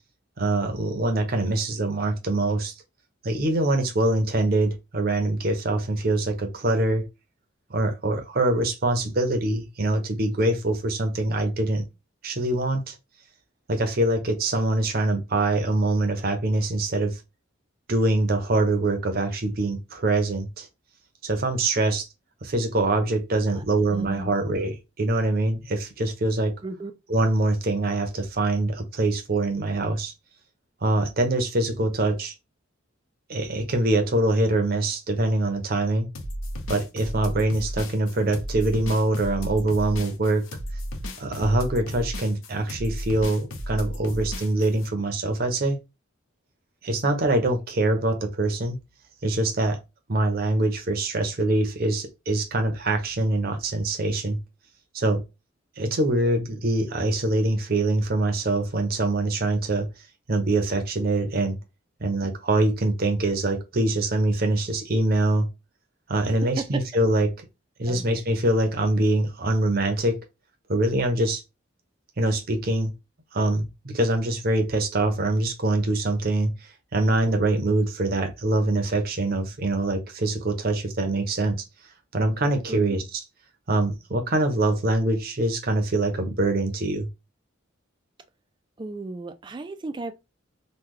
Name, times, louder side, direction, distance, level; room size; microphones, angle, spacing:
voice 1, 0.4-2.7 3.2-7.0 7.7-11.8 12.2-12.9 13.7-17.2 17.9-20.7 21.2-22.1 22.4-26.5 27.1-30.1 30.8-32.3 33.3-36.1 36.7-40.5 41.2-45.8 46.8-48.8 49.2-49.8 50.1-54.4 54.9-55.2 55.8-59.9 60.3-61.6 62.0-65.5 66.1-67.3 67.8-70.2 70.7-71.4 72.2-72.9 73.3-81.6 82.1-83.0 83.7-87.1, right 2 dB, 50° right, 0.7 m, -24 dB
voice 2, 23.9-24.3 26.6-26.9 66.6-66.7 67.8-68.0 82.7-83.0 88.8-90.1, right 2 dB, 25° right, 0.3 m, -34 dB
sound 1, 36.1-44.9, equal, 90° left, 0.7 m, -34 dB
3.1 x 2.2 x 3.6 m
head